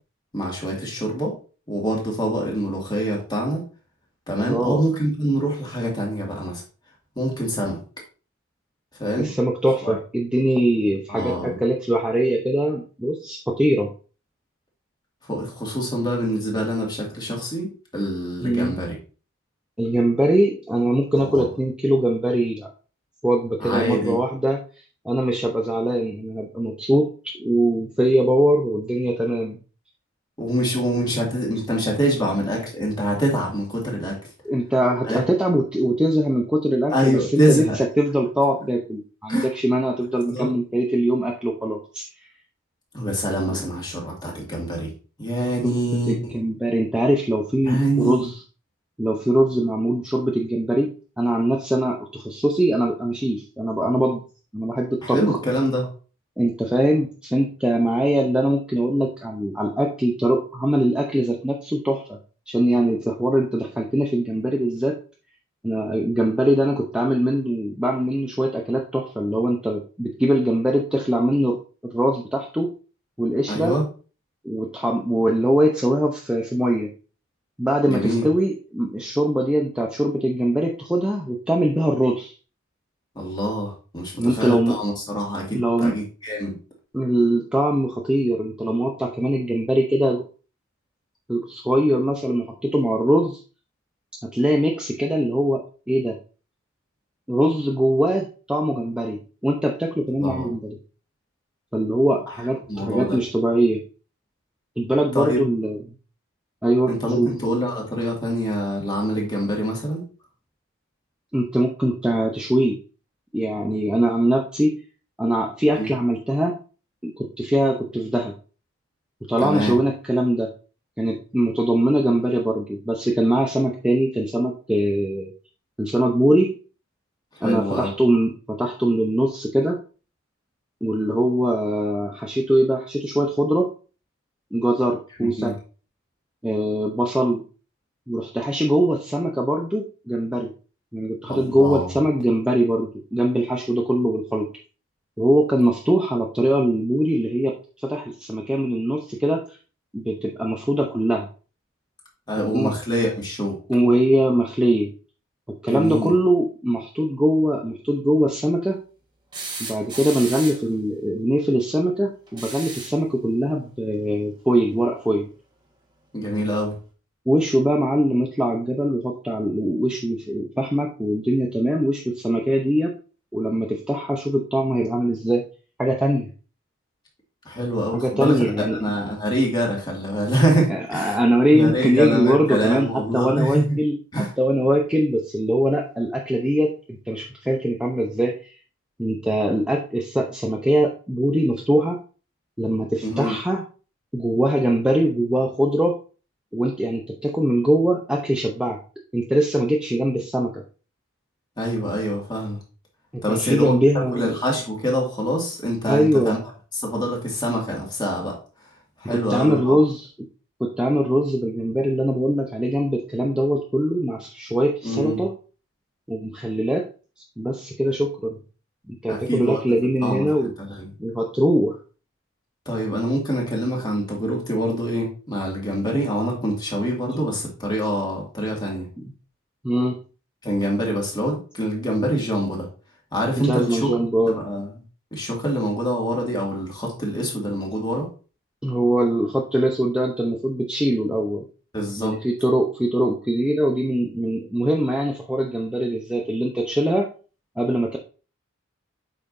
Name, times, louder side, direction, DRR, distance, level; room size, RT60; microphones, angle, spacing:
voice 1, 0.3-1.4 1.7-3.6 4.3-6.6 7.2-7.8 9.0-9.3 9.8-9.9 11.1-11.6 15.3-18.9 21.2-21.5 23.6-24.2 30.4-34.2 35.1-35.2 36.9-37.8 39.3-39.5 40.3-40.5 42.9-44.9 45.2-46.4 47.6-48.3 55.0-55.9 73.5-73.8 77.8-78.2 83.2-86.6 100.2-100.5 102.7-103.2 105.1-105.4 106.9-110.0 115.8-115.9 119.4-119.8 127.3-127.9 135.4-135.6 141.3-142.0 152.3-153.6 155.7-156.1 166.1-166.8 177.5-181.2 181.5-183.8 184.1-184.3 193.0-193.4 201.6-202.6 203.2-206.4 206.7-208.4 209.0-209.8 214.8-215.2 219.1-219.6 220.0-220.9 222.7-228.9 230.4-232.7 233.1-233.9 234.3-234.7 235.1-238.1 241.7-242.2, equal, 20° left, -1 dB, 2.1 m, -25 dB
voice 2, 4.4-4.8 9.2-13.9 18.4-18.7 19.8-22.7 23.2-24.6 25.0-29.6 34.4-37.6 38.0-42.0 43.5-43.6 45.6-45.8 46.1-48.3 49.0-50.9 51.2-54.2 54.5-55.2 56.4-62.2 62.5-65.0 65.6-71.6 71.8-72.7 73.2-73.7 74.4-76.9 77.6-82.3 84.2-84.8 85.5-85.9 86.9-90.2 91.3-93.4 94.3-95.6 95.9-96.2 97.3-100.8 101.7-103.8 104.8-105.8 106.6-107.3 111.3-112.8 113.3-114.7 115.2-116.5 117.0-118.3 119.3-120.5 121.0-125.3 125.8-126.5 127.4-129.8 130.8-133.7 134.5-135.5 136.4-137.4 138.1-140.5 140.9-144.5 145.2-149.4 149.9-151.3 152.5-152.7 153.7-154.9 155.6-158.8 159.6-165.3 167.3-172.9 173.3-175.4 175.8-176.3 177.9-178.8 180.7-182.9 183.1-184.0 184.4-188.5 189.0-192.0 192.6-193.6 194.1-196.0 196.5-198.8 199.1-200.6 203.1-204.2 205.9-206.4 209.0-210.1 210.6-215.3 216.1-216.8 217.4-218.4 218.9-220.5 221.0-221.8 229.6-230.0 233.4-234.3 238.6-241.4 242.0-247.1 247.6-248.0, right 1 dB, 5° right, -1 dB, 0.7 m, -22 dB
sound 1, 159.3-160.8 162.3-163.0 164.7-164.8 166.3-166.4, right 3 dB, 20° right, 1.3 m, -34 dB
8.4 x 5.7 x 2.7 m, 0.35 s
head